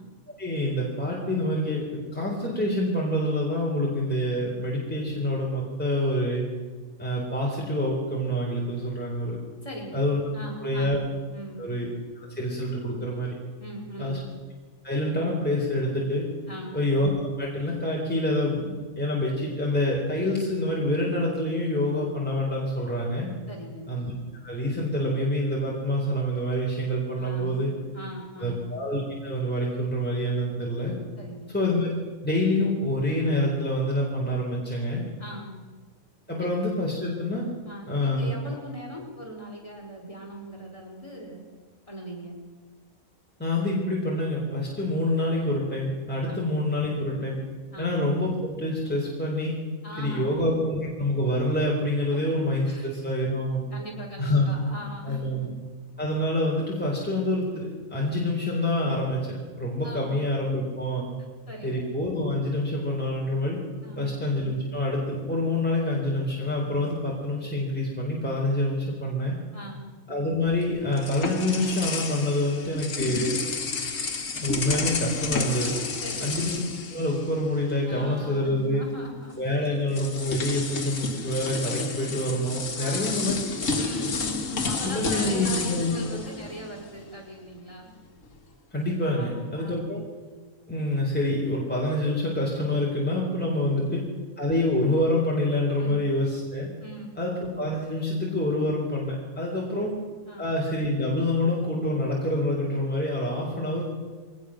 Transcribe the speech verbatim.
இந்த பாட்டு இந்த மாரி கே கான்சன்ட்ரேஷன் பண்றதுல தான் உங்களுக்கு இந்த மெடிடேஷனோட மொத்த ஒரு அ பாசிட்டிவ் அவுட்கம்னு ஆங்கிலத்துல சொல்றாங்க ஒரு. சரி. அது வந்து ஆ, ஆ. ம். ஒரு கடைசி ரிசல்ட் குடுக்குற மாரி. ம், ம். சைலன்ட்டான பிளேஸ் எடுத்துட்டு, ஆ. போய் யோகா மேட் எல்லாம் க கீழ தான் ஏன்னா பெட்ஷீட் அந்த டைல்ஸ் இந்த மாரி வெறும் நிலத்திலயும் யோகா பண்ண வேண்டாம்னு சொல்றாங்க. சரிங்க. அந்த ரீசன் தெரியல. மேபி இந்த பத்மாசனம் இந்த மாரி விஷயங்கள் ஆ, பண்ணும்போது, ஆ, ஆ. இந்த கால் கீழ வந்து வலிக்குன்ற மாரியா என்னன்னு தெரியல. சரி. ஸோ இது மாரி டெய்லியும் ஒரே நேரத்தில வந்து நான் பண்ண ஆரம்பிச்சேங்க. ஆ. அப்புறம் வந்து ஃபர்ஸ்ட் எப்டின்னா, ஆ. ஆ எவ் எவ்வளவு நேரம் ஒரு நாளைக்கு அந்த தியானம்ங்கிறத வந்து பண்ணுவீங்க? நான் வந்து இப்டி பண்ணேங்க. ஃபர்ஸ்ட்டு மூணு நாளைக்கு ஒரு டைம், அடுத்த ஆ. மூணு நாளைக்கு ஒரு டைம். ஆ. ஏன்னா ரொம்ப போட்டு ஸ்ட்ரெஸ் பண்ணி, சரி ஆ. யோகா பண்றதுக்கு நமக்கு வரல அப்டிங்கிறதே ஒரு மைண்ட் ஸ்ட்ரெஸ் ஆயிரும். கண்டிப்பா, கண்டிப்பா. ஆ. ஆமாமா. அதனால வந்துட்டு ஃபர்ஸ்ட்டு வந்து ஒரு த் அஞ்சு நிமிஷம் தான் ஆரம்பிச்சேன். ரொம்ப ஆ. கம்மியா ஆரம்பிப்போம். சரி சரிங்க. போதும் அஞ்சு நிமிஷம் பண்ணாலுன்ற மாரி, ஆ. ஃபர்ஸ்ட் அஞ்சு நிமிஷம் அடுத்து ஒரு மூணு நாளைக்கு அஞ்சு நிமிஷங்க. அப்புறம் வந்து பத்து நிமிஷம் இன்கிரீஸ் பண்ணி பதினஞ்சு நிமிஷம் பண்ணேன். ஆ. அது மாரி அ பதினஞ்சு நிமிஷம் ஆனா பண்ணது வந்துட்டு எனக்கு உண்மையாலுமே கஷ்டமா இருந்தது. சரி. அஞ்சு நிமிஷத்துக்கு மேல உட்கார முடியல, ஆ. கவனம் சிதறுது, வேலைகள் இருக்கும், வெளிய போயிட்டு முடிச்சுட்டு வேற கடைக்கு போயிட்டு வரணும். நெறைய இந்த மாரி சின்ன அப்பதான் சின்ன வேலை விஷயங்கள் அழைப்புகள் வந்து நெறைய வருது அப்டின்றீங்களா? கண்டிப்பாங்க. ஆ, ஆ. அதுக்கப்புறம் ம் சரி ஒரு பதினஞ்சு நிமிஷம் கஷ்டமா இருக்குன்னா, அப்ப நம்ம வந்துட்டு அதையே ஒரு வாரம் பண்ணிடலான்ற ம். மாரி யோசிச்சேன். ம். அதுக்கப்புறம் பதினஞ்சு நிமிஷத்துக்கு ஒரு வாரம் பண்ணேன். அதுக்கப்புறம் ஆ. ஆ சரி டபுள் த அமௌண்ட் கூட்டம் நடக்கிறது நடக்கட்டுன்ற மாரி ஒரு ஹாஃப் அன் ஹவர்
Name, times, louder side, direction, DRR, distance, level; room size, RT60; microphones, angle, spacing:
voice 1, 0.4-6.4 7.0-9.4 9.9-10.2 10.6-11.0 11.6-11.9 12.2-13.3 14.0-14.2 14.8-16.2 16.7-17.1 17.4-23.3 23.9-24.1 24.4-27.7 28.4-30.9 31.5-31.9 32.2-35.0 36.3-37.5 37.9-38.3 43.4-47.4 47.8-49.6 50.0-53.6 54.2-54.4 55.0-55.5 56.0-61.1 61.6-63.6 64.0-69.4 70.1-73.4 74.3-75.7 76.2-76.6 76.9-78.8 79.4-83.5 84.8-86.0 88.7-90.0 90.7-94.0 94.4-96.7 97.2-99.9 100.4-103.9, left 1 dB, 5° left, -3 dB, 4.0 m, -26 dB
voice 2, 9.6-10.0 10.3-11.0 11.3-11.7 13.6-14.2 16.5-16.8 23.5-23.8 27.1-28.7 31.2-31.5 35.2-35.6 37.7-41.4 41.9-42.3 46.2-46.4 47.7-47.9 49.8-50.7 52.1-52.9 53.7-55.5 59.8-60.2 61.5-61.8 63.8-64.2 69.5-69.8 76.0-76.4 77.9-79.4 82.8-83.2 83.7-87.9 89.1-90.0 93.7-94.0 95.8-96.0 96.8-97.1 100.3-100.5, right 1 dB, 25° left, -2 dB, 5.4 m, -40 dB
sound 1, 70.5-77.7 78.0-78.2 79.3-79.4 79.9-87.0, left 3 dB, 70° left, 1.9 m, -31 dB
22.5 x 19.0 x 6.4 m, 1.4 s
omnidirectional pair, 1.4 m